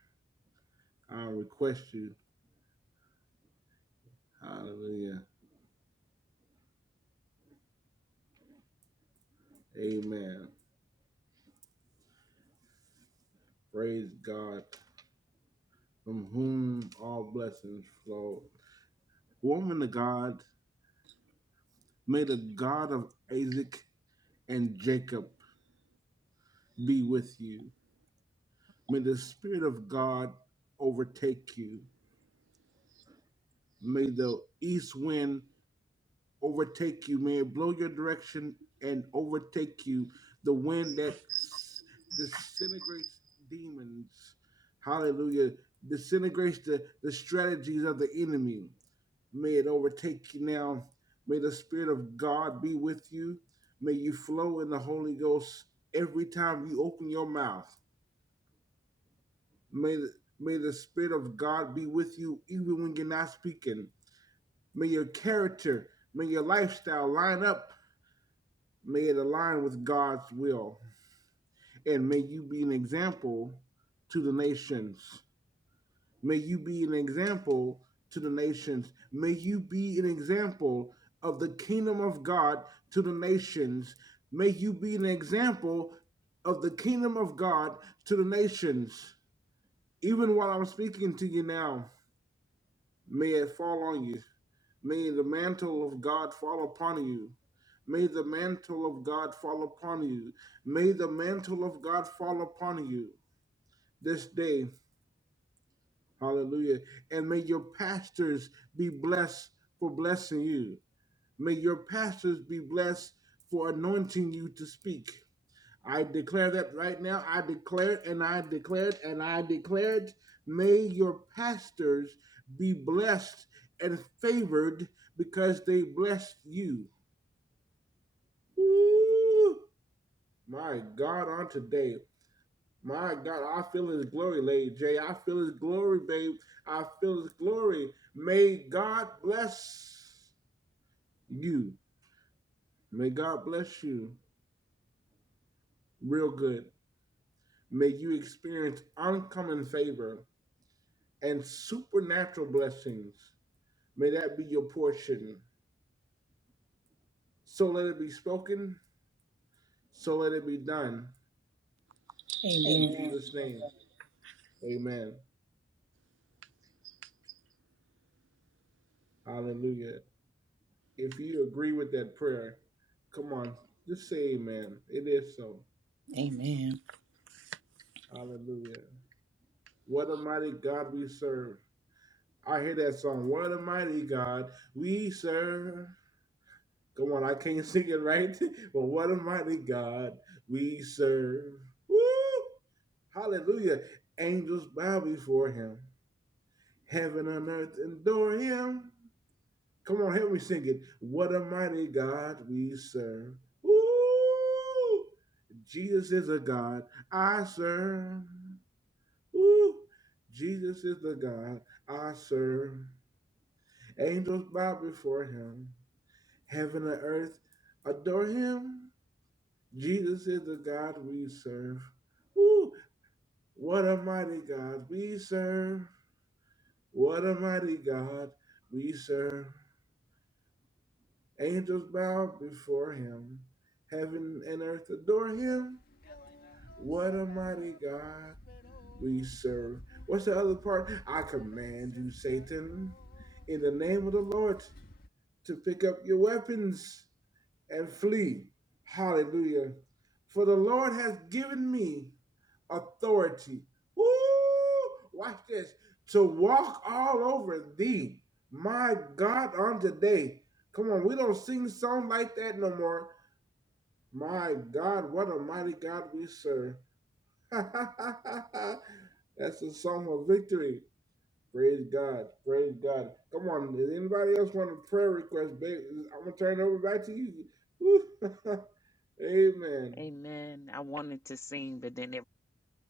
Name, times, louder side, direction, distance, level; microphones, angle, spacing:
voice 1, 1.1-2.1 4.4-5.2 9.7-10.5 13.7-14.6 16.1-18.4 19.4-20.4 22.1-23.8 24.5-25.3 26.8-27.7 28.9-30.4 30.8-31.8 33.8-35.4 36.4-38.5 38.8-40.1 40.4-41.2 42.1-43.1 43.5-44.1 44.8-45.6 45.8-48.7 49.3-50.8 51.3-53.4 53.8-55.6 55.9-57.7 59.7-60.1 60.4-63.9 64.7-65.9 66.1-67.7 68.8-70.7 71.9-73.6 74.1-75.2 76.2-77.8 78.1-80.9 81.2-83.9 84.3-86.0 86.4-89.1 90.0-91.9 93.1-94.2 94.8-97.3 97.9-103.1 104.0-104.7 106.2-108.5 108.8-109.5 109.8-110.8 111.4-113.1 113.5-115.2 115.8-120.1 120.5-122.1 122.5-123.4 123.8-124.9 125.2-126.9 128.6-129.7 130.5-132.0 132.8-136.4 136.7-140.0 141.3-141.8 142.9-144.1 146.0-146.7 147.7-150.2 151.2-153.1 154.0-155.4 157.6-158.7 160.0-161.1 162.5-163.7 164.6-165.2 169.3-170.0 171.0-172.5 173.1-173.6 173.9-175.6 178.1-178.8 179.9-181.6 182.5-185.9 187.0-191.6 191.9-192.6 193.1-195.9 196.9-198.9 199.9-203.4 203.6-205.1 205.5-208.6 209.3-209.9 210.4-211.6 211.9-212.9 214.0-215.7 216.5-217.3 217.8-218.9 219.7-221.9 222.4-222.8 223.6-225.9 226.9-228.3 228.7-229.5 231.4-233.4 233.9-235.8 236.8-238.3 239.0-239.8 240.1-242.9 243.5-244.7 245.5-247.0 247.7-248.5 248.9-249.8 250.4-252.1 252.7-253.6 254.0-255.7 256.1-258.2 258.5-260.4 260.7-263.1 264.1-266.8 267.5-269.1 269.4-270.8 271.5-277.5 277.8-278.7 279.2-280.0, right 3 dB, 20° right, 0.3 m, -31 dB
voice 2, 40.8-41.8 162.3-162.9 163.4-163.5 164.2-164.3 176.1-176.8, right 5 dB, 85° right, 0.6 m, -33 dB
sound 1, 235.3-245.1, left 1 dB, 50° left, 1.9 m, -51 dB
voice 3, 280.0-282.2, left 1 dB, 15° left, 1.8 m, -40 dB
head